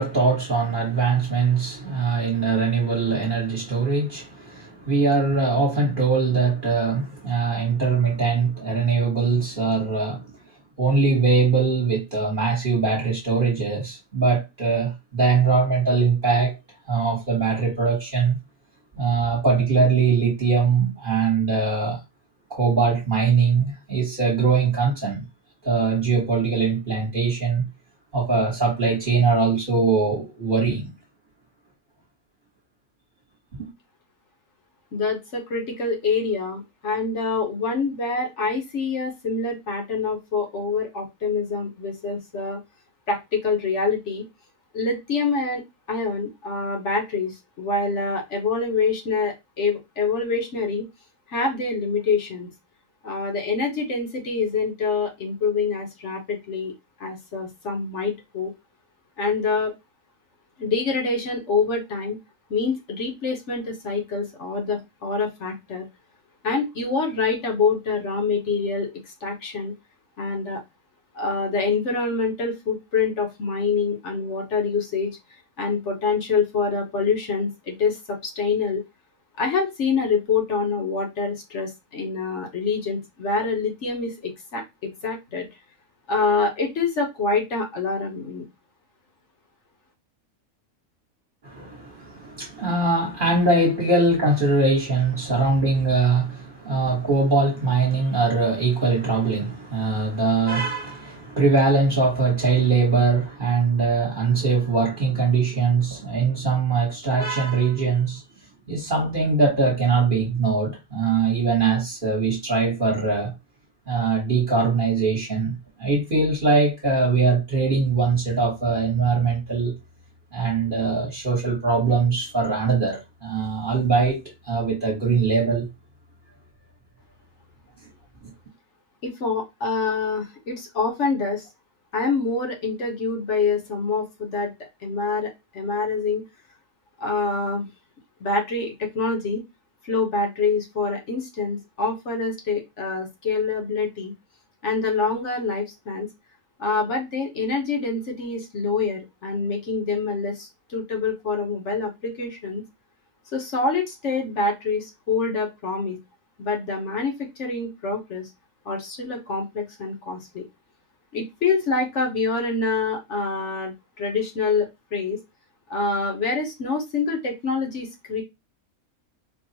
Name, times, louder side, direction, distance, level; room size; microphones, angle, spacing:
voice 1, 0.0-10.3 10.8-16.6 16.9-18.4 19.0-22.0 22.5-25.2 25.6-27.6 28.1-30.9 33.5-33.7 91.4-108.2 108.7-113.3 113.9-115.5 115.8-119.7 120.3-125.7, right 4 dB, 35° right, 1.4 m, -22 dB
voice 2, 34.9-42.6 43.1-44.2 44.7-45.6 45.9-50.8 51.3-52.5 53.0-56.7 57.0-58.5 59.2-59.7 60.6-62.2 62.5-65.9 66.4-69.7 70.2-70.6 71.1-75.2 75.6-78.8 79.4-85.5 86.1-88.4 129.0-131.5 131.9-134.5 134.8-136.2 137.0-137.7 138.2-139.4 139.8-144.1 144.6-146.1 146.6-152.6 153.3-156.0 156.4-158.3 158.6-160.4 161.1-165.2 165.7-168.2, left 4 dB, 55° left, 1.3 m, -26 dB
4.5 x 2.4 x 2.8 m
omnidirectional pair, 1.5 m